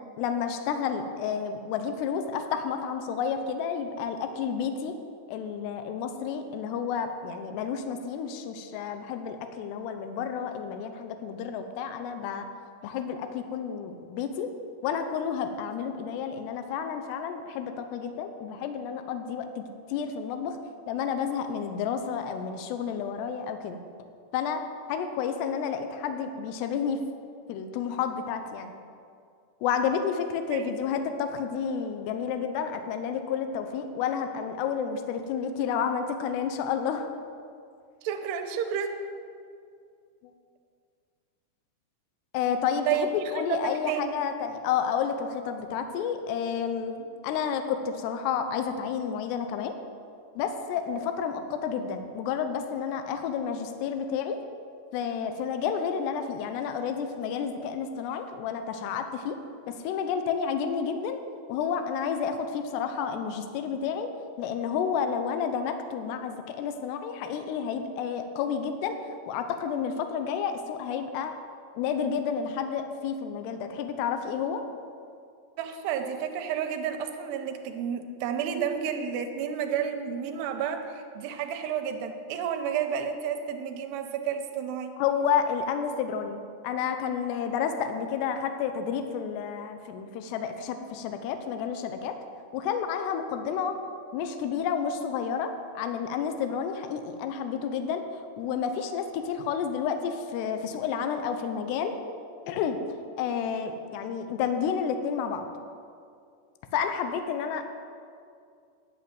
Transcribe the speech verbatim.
لما اشتغل آه، واجيب فلوس افتح مطعم صغير كده، يبقى الاكل البيتي ال- المصري اللي هو يعني ملوش مثيل. مش مش آه، بحب الاكل اللي هو من بره اللي مليان حاجات مضره وبتاع. انا ب- بحب الاكل يكون بيتي، وانا كله هبقى اعمله بايديا، لان انا فعلا فعلا بحب الطبخ جدا، وبحب ان انا اقضي وقت كتير في المطبخ لما انا بزهق من الدراسه او من الشغل اللي ورايا او كده. فانا حاجه كويسه ان انا لقيت حد بيشابهني في في الطموحات بتاعتي يعني. وعجبتني فكرة فيديوهات الطبخ دي، جميلة جدا. أتمنى لك كل التوفيق، وأنا هبقى من أول المشتركين ليكي لو عملتي قناة إن شاء الله. شكرا شكرا. آه طيب، طيب تحبي تقولي خططك أي تاني؟ حاجة تانية؟ اه أقول لك الخطط بتاعتي. آم، أنا كنت بصراحة عايزة أتعين معيدة أنا كمان، بس لفترة مؤقتة جدا، مجرد بس إن أنا آخد الماجستير بتاعي في في مجال غير اللي أنا فيه. يعني أنا أوريدي في مجال الذكاء الاصطناعي وأنا تشعبت فيه، بس في مجال تاني عاجبني جدا، وهو أنا عايزة آخد فيه بصراحة الماجستير بتاعي، لأن هو لو أنا دمجته مع الذكاء الاصطناعي حقيقي هيبقى قوي جدا. وأعتقد إن الفترة الجاية السوق هيبقى نادر جدا ان حد فيه في المجال ده. تحبي تعرفي ايه هو؟ تحفة، دي فكرة حلوة جدا أصلا إنك تجم- تعملي دمج الاتنين مجال مهمين مع بعض. دي حاجة حلوة جدا. إيه هو المجال بقى اللي أنت عايزة تدمجيه مع الذكاء الاصطناعي؟ هو الامن السيبراني. انا كان درست قبل كده، خدت تدريب في ال- في ال- في الشبك في, شب في الشبكات، في مجال الشبكات، وكان معاها مقدمه مش كبيره ومش صغيره عن الامن السيبراني. حقيقي انا حبيته جدا، ومفيش ناس كتير خالص دلوقتي في في سوق العمل او في المجال آه، يعني دامجين الاتنين مع بعض. فانا حبيت ان انا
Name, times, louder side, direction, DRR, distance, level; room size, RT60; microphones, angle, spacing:
voice 1, 0.2-4.9 5.3-12.5 12.8-14.5 14.8-19.6 19.9-20.6 20.9-23.8 24.3-24.6 24.9-27.0 27.5-28.7 29.6-37.1 42.3-42.9 43.1-49.8 50.4-54.4 54.9-59.4 59.7-61.2 61.5-64.1 64.4-69.0 69.3-71.3 71.7-74.8 85.0-92.2 92.5-93.8 94.1-101.9 102.5-102.8 103.2-105.5 106.7-107.8, left 7 dB, 85° left, 7 dB, 2.8 m, -30 dB
voice 2, 38.0-39.0 42.9-43.6 43.9-44.2 75.6-84.9, right 8 dB, 85° right, 6 dB, 2.9 m, -31 dB
10.5 x 7.0 x 9.2 m, 2.3 s
omnidirectional pair, 4.8 m